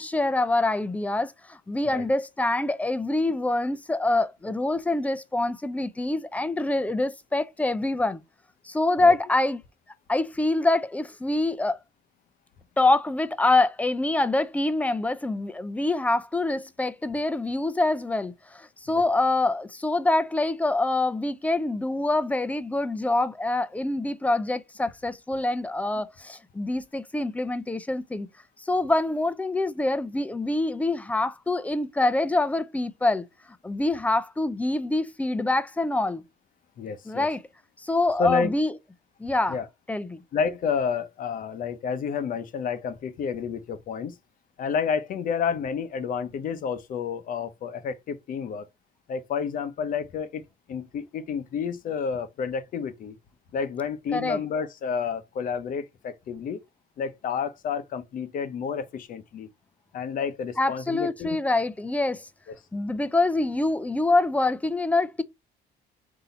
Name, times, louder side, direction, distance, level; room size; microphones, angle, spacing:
voice 1, 0.0-8.2 8.6-9.6 10.1-11.8 12.8-28.3 28.6-33.2 33.6-36.2 37.1-37.4 37.8-38.7 39.2-39.6 39.9-40.2 54.1-54.4 60.6-62.3 62.7-65.2, left 2 dB, 10° left, 0.5 m, -25 dB
voice 2, 36.8-37.3 38.2-38.5 39.5-39.6 40.3-44.2 44.6-48.7 49.1-50.4 50.7-53.2 53.5-56.6 57.0-59.5 59.9-61.4 62.5-62.6, left 6 dB, 55° left, 0.8 m, -30 dB
4.0 x 2.8 x 3.9 m
cardioid pair, 110°, 17 cm